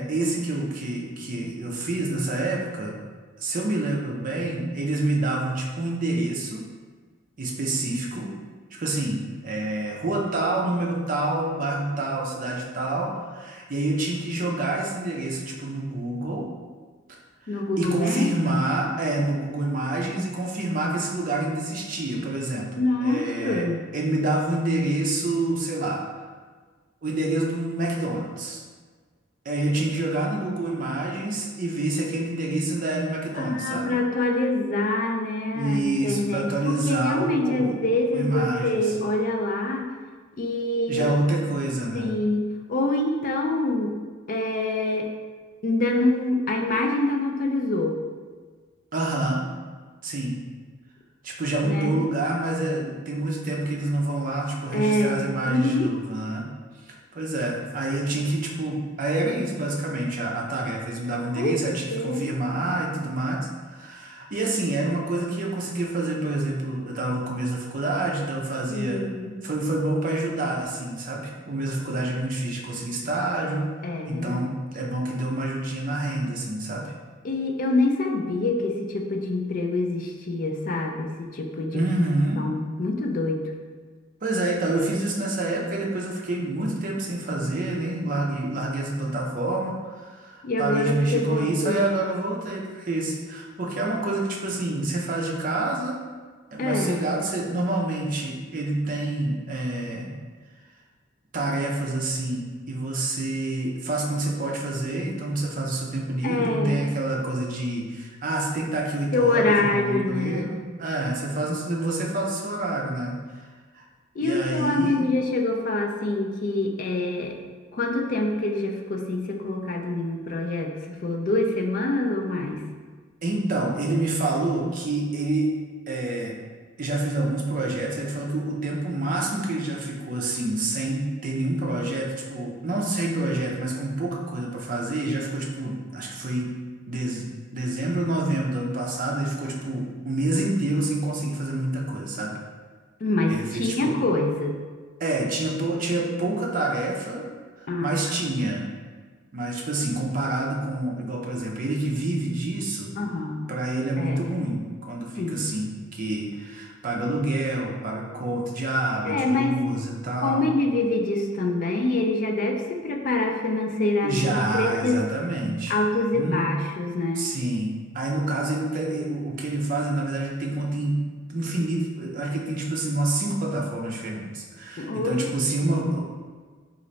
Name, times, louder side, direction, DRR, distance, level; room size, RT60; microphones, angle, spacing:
voice 1, 0.0-2.9 3.4-6.7 7.4-8.3 8.7-16.5 17.5-22.7 23.0-26.0 27.0-28.6 29.4-34.0 35.5-37.8 38.1-38.9 40.9-42.1 48.9-49.4 50.0-50.4 51.2-56.5 56.9-69.0 69.4-76.9 81.7-82.4 84.2-96.0 96.5-100.1 101.3-113.5 113.7-113.8 114.2-115.1 123.2-125.5 125.9-126.4 126.8-136.5 136.9-137.3 137.5-142.4 143.3-144.0 145.0-147.2 147.6-148.6 149.3-152.9 153.5-160.5 164.0-165.7 166.1-166.7 167.2-171.0 171.3-176.0, right 2 dB, 45° right, -1 dB, 0.5 m, -27 dB
voice 2, 17.5-18.3 22.8-23.8 33.4-39.9 40.4-41.1 41.9-43.9 44.3-45.1 45.6-48.0 51.6-52.0 54.7-55.9 61.4-61.6 61.9-62.3 68.7-69.3 73.8-74.5 77.2-81.8 82.4-83.5 90.4-92.1 96.6-97.1 106.2-106.8 109.1-110.5 114.2-117.3 117.7-122.7 143.0-144.6 147.7-147.9 153.0-153.5 154.0-154.3 155.2-155.5 159.0-159.5 160.2-165.0 165.7-167.3 174.8-175.3, left 2 dB, 45° left, 3 dB, 0.4 m, -25 dB
3.9 x 2.5 x 3.1 m, 1.5 s
head